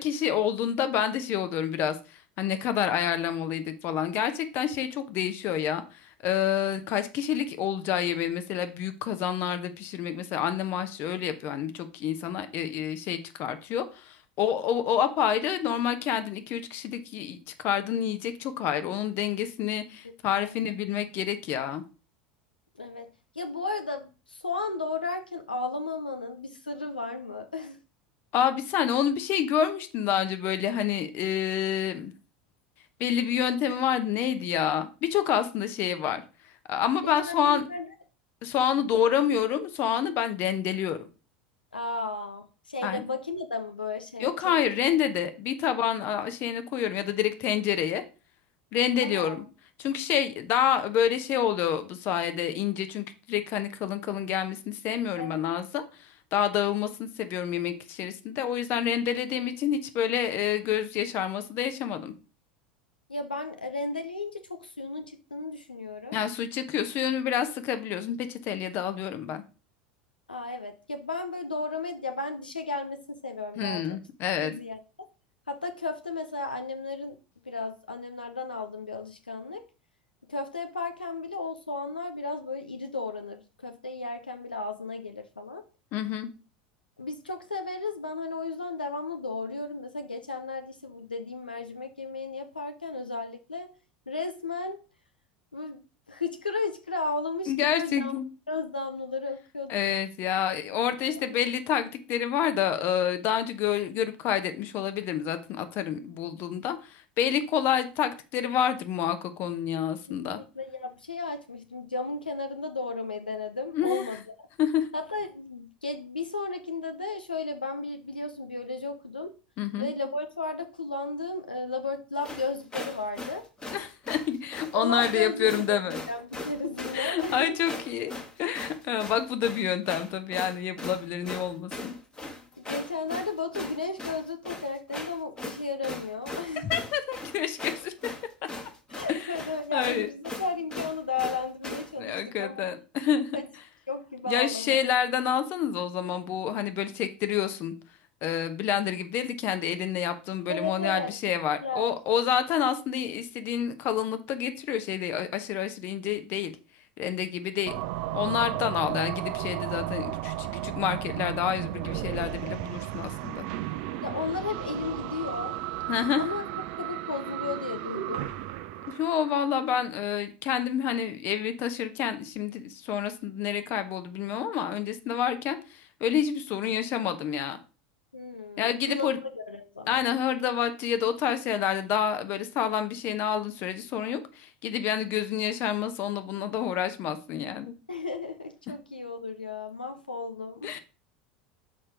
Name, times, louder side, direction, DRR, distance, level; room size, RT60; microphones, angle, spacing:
voice 1, 0.0-21.8 28.3-32.1 33.0-36.2 36.7-37.6 38.4-41.0 42.8-43.0 44.2-48.0 48.7-49.4 49.8-62.1 66.1-69.4 73.6-74.5 85.9-86.3 97.5-98.3 99.7-110.4 113.7-114.0 114.6-114.9 119.6-119.9 123.7-126.0 126.9-128.1 128.4-132.0 136.7-137.9 139.1-139.3 139.7-140.1 142.0-143.4 144.3-147.7 148.2-156.5 157.0-157.7 158.1-163.4 165.9-166.2 168.9-177.6 178.6-179.2 179.9-187.7 190.6-190.8, left 9 dB, 50° left, 11 dB, 0.9 m, -28 dB
voice 2, 22.8-23.1 23.3-27.8 37.0-37.9 41.7-44.5 49.0-49.4 55.2-55.4 63.1-66.2 70.3-73.8 74.3-74.8 75.5-77.2 77.5-79.6 80.3-85.7 87.0-93.7 94.1-94.8 95.5-98.1 98.5-99.7 101.1-101.4 110.1-114.2 114.9-119.3 119.8-123.4 124.7-127.6 132.6-136.7 138.9-142.6 143.3-143.5 143.9-144.8 150.5-151.1 151.6-151.9 164.0-165.6 166.1-166.4 166.8-168.3 178.1-180.0 187.9-190.7, left 3 dB, 90° left, 8 dB, 0.5 m, -34 dB
sound 1, 122.2-141.9, left 2 dB, 20° left, 1.2 m, -39 dB
sound 2, 157.7-169.7, right 15 dB, 60° right, 0.4 m, -34 dB
6.5 x 4.3 x 5.1 m, 0.34 s
figure-of-eight pair, 75°, 5 cm